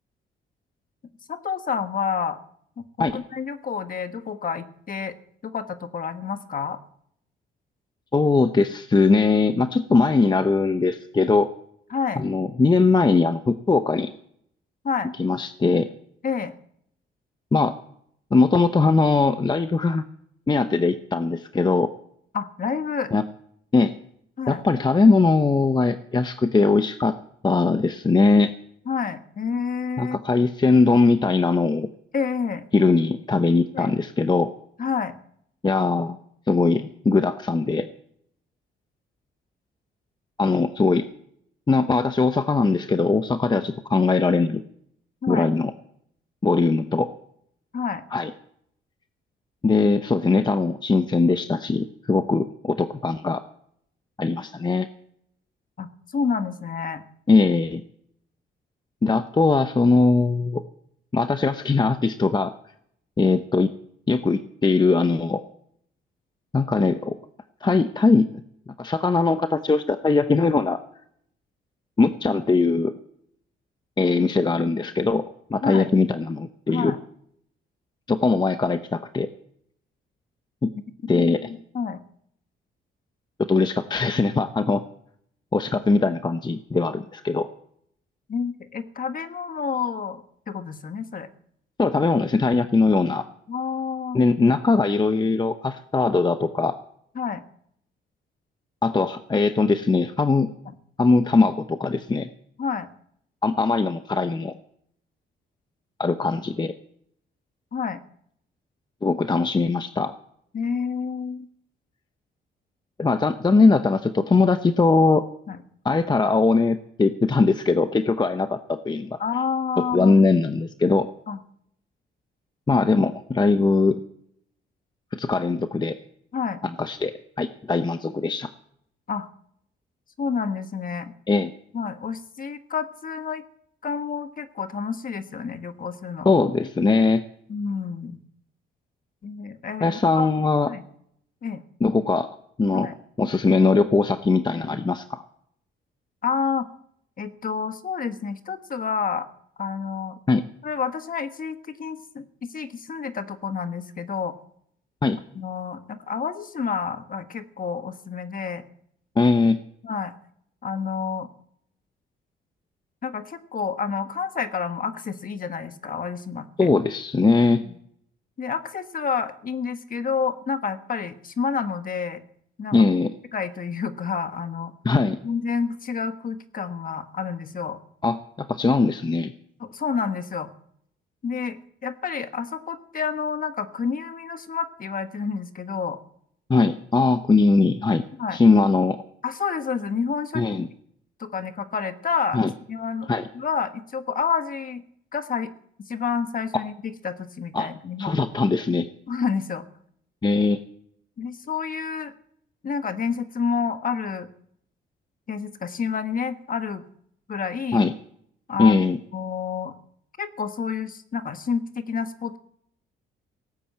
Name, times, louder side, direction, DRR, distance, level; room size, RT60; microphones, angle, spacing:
voice 1, 1.3-2.4 2.8-5.1 5.4-6.8 11.9-12.2 14.8-15.1 16.2-16.5 22.3-23.1 24.4-24.6 28.9-30.2 32.1-32.6 33.7-34.0 34.8-35.1 45.2-45.5 47.7-48.0 55.8-57.0 75.6-75.9 76.7-77.0 81.0-82.0 88.3-91.3 93.5-94.2 97.1-97.4 102.6-102.9 107.7-108.0 110.5-111.5 115.5-115.6 119.2-120.2 121.3-121.4 126.3-126.6 129.1-129.3 130.2-131.1 131.7-133.4 133.8-136.3 137.5-138.2 139.2-140.3 140.7-140.8 141.4-141.6 142.7-142.9 146.2-146.7 147.2-149.3 149.6-150.2 150.6-154.3 155.3-158.6 159.8-160.1 160.6-161.3 163.0-166.7 167.6-167.7 168.4-172.2 172.6-172.9 173.3-174.7 175.2-177.8 179.6-180.5 181.2-186.0 188.2-188.4 189.2-190.4 191.2-193.1 193.3-194.8 195.1-195.5 195.9-198.3 199.1-199.6 201.2-202.1 202.6-204.3 205.3-206.8 207.3-207.8 208.5-208.8 209.1-209.8 210.2-212.4, left 6 dB, 45° left, 9 dB, 1.3 m, -29 dB
voice 2, 8.1-11.5 12.2-14.1 15.2-15.9 17.5-17.8 18.3-20.0 20.5-21.9 23.1-23.2 23.7-23.9 24.5-27.2 27.4-28.5 30.0-31.9 32.7-34.5 35.6-36.2 36.5-37.9 40.4-41.1 41.7-44.6 45.3-45.7 46.4-47.1 48.1-48.3 49.6-53.4 54.2-54.9 57.3-57.8 59.0-60.6 61.1-62.5 63.2-63.7 64.1-65.4 66.5-67.1 67.6-68.3 68.8-70.8 72.0-73.0 74.0-76.9 78.1-79.3 80.6-80.7 81.1-81.5 83.5-84.8 85.5-87.5 91.8-93.2 94.1-96.8 98.8-100.5 101.0-102.3 103.4-104.5 106.0-106.7 109.0-110.1 113.0-115.3 115.8-119.2 119.9-121.1 122.7-124.0 125.1-126.0 126.8-128.5 131.3-131.5 136.2-137.2 139.8-140.8 141.8-142.3 142.6-142.9 143.2-145.2 150.3-150.4 155.0-155.2 159.2-159.6 166.6-167.6 172.7-173.1 174.8-175.2 178.0-179.3 186.5-188.0 188.3-189.0 190.3-190.7 192.3-192.5 193.1-193.3 197.5-197.7 198.0-198.9 200.2-200.6 207.7-207.9 208.6-209.0, left 3 dB, 20° left, 10 dB, 0.8 m, -20 dB
17.5 x 8.7 x 7.8 m, 0.67 s
cardioid pair, 90°, 20 cm